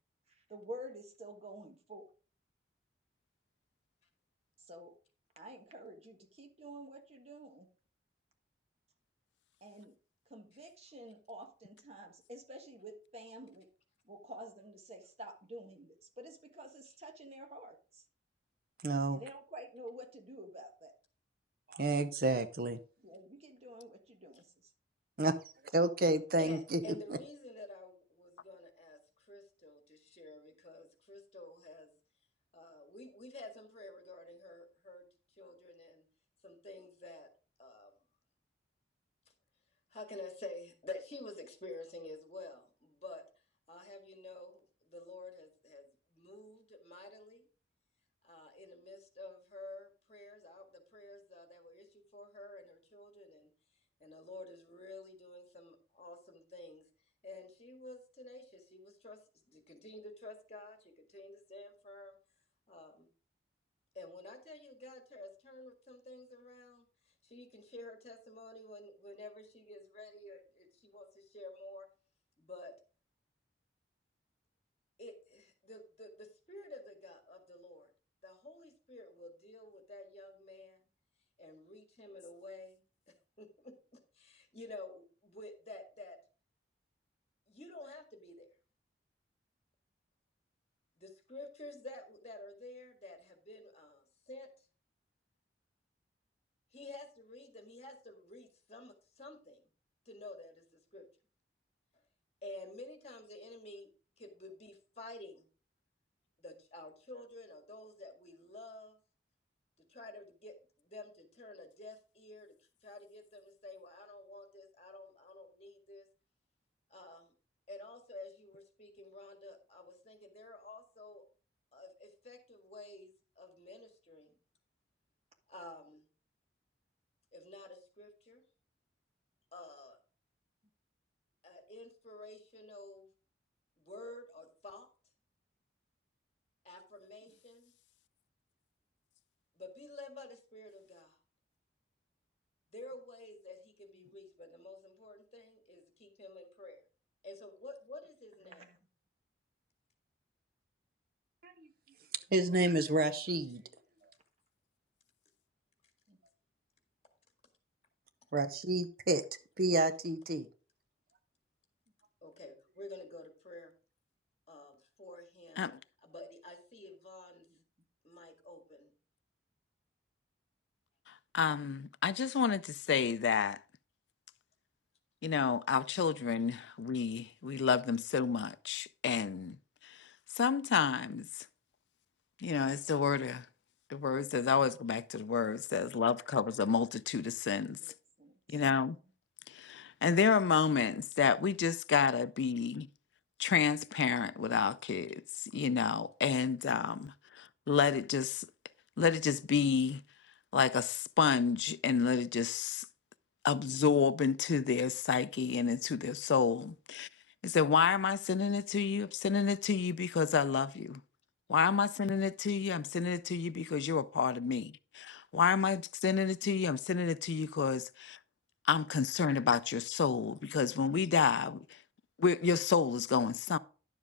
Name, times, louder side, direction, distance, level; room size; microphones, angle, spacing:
voice 1, 0.3-2.1 4.6-4.9 5.4-7.7 9.6-10.0 10.3-13.7 14.0-18.0 19.1-20.9 23.0-24.7 137.3-137.4 144.0-144.1 148.4-148.8 156.1-156.2 187.8-188.6, right 1 dB, 35° right, 1.4 m, -50 dB
voice 2, 18.8-19.2 21.7-22.8 25.2-25.3 25.7-26.8 151.4-151.5 152.3-153.6 158.3-159.2 159.6-160.5, right 2 dB, 55° right, 0.8 m, -30 dB
voice 3, 26.4-31.9 32.5-36.1 36.4-37.3 37.6-38.0 39.9-43.2 43.7-47.5 48.2-53.5 54.0-56.9 57.2-62.2 62.7-63.1 63.9-66.9 67.2-71.9 72.4-72.8 75.0-77.9 78.2-80.8 81.4-86.2 87.5-88.5 91.0-94.5 96.7-99.6 100.1-100.7 100.9-101.1 102.4-103.9 104.2-105.5 106.4-109.0 109.8-112.5 112.8-116.1 116.9-117.3 117.7-121.3 121.7-124.4 125.5-126.1 127.3-128.4 129.5-130.0 131.4-133.1 133.8-134.9 136.6-137.7 139.5-141.2 142.7-146.8 147.2-148.7 153.6-153.8 162.2-163.7 164.5-165.7 166.0-167.5 168.0-168.9, left 2 dB, 35° left, 1.9 m, -51 dB
voice 4, 171.1-173.6 175.2-179.6 179.8-180.0 180.3-181.4 182.4-183.5 183.9-187.8 188.5-189.0 189.5-192.9 193.4-198.5 199.0-200.0 200.5-202.9 203.4-207.1 207.4-211.0 211.5-218.2 218.7-221.6 222.2-223.6, left 6 dB, 80° left, 0.4 m, -30 dB
11.0 x 7.3 x 3.6 m
head